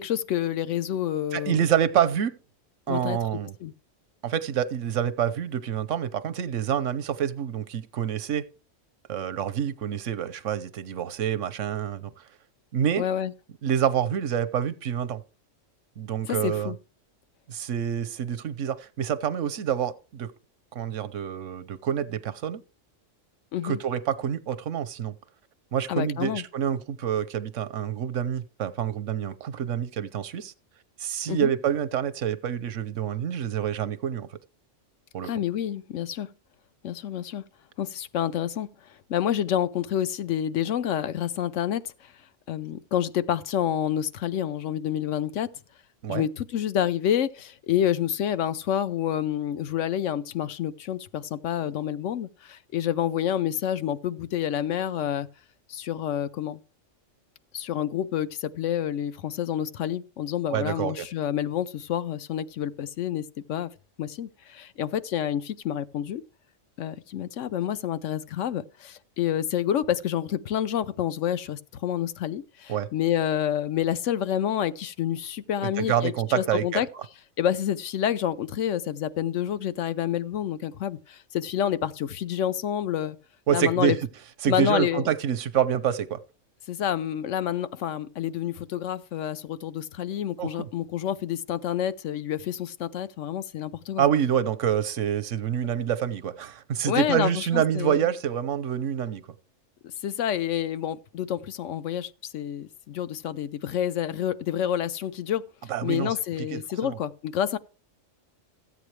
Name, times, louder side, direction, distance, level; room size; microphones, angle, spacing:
voice 1, 0.0-1.6 2.9-3.7 13.0-13.3 16.3-16.8 23.5-23.8 25.9-26.4 31.3-31.5 35.2-36.3 36.8-37.4 37.8-38.7 39.1-42.1 42.5-45.5 46.1-55.3 55.7-56.6 57.5-63.7 64.0-66.2 66.8-76.9 77.4-83.2 83.5-84.0 84.5-85.1 86.7-94.0 96.9-98.0 100.0-105.4 105.8-107.6, left 10 dB, 75° left, 1.0 m, -28 dB
voice 2, 1.3-2.3 2.9-3.5 4.2-8.5 9.1-12.1 12.7-13.0 13.6-15.2 16.0-16.7 17.5-20.3 20.7-22.6 23.6-25.1 25.7-30.5 31.0-34.3 35.1-35.3 46.0-46.2 60.5-61.1 72.7-72.9 75.8-76.8 83.5-84.0 84.4-86.2 90.4-90.7 94.0-99.2 105.7-106.1 106.5-107.0, right 9 dB, 75° right, 1.1 m, -27 dB
14.0 x 8.3 x 3.2 m
omnidirectional pair, 1.3 m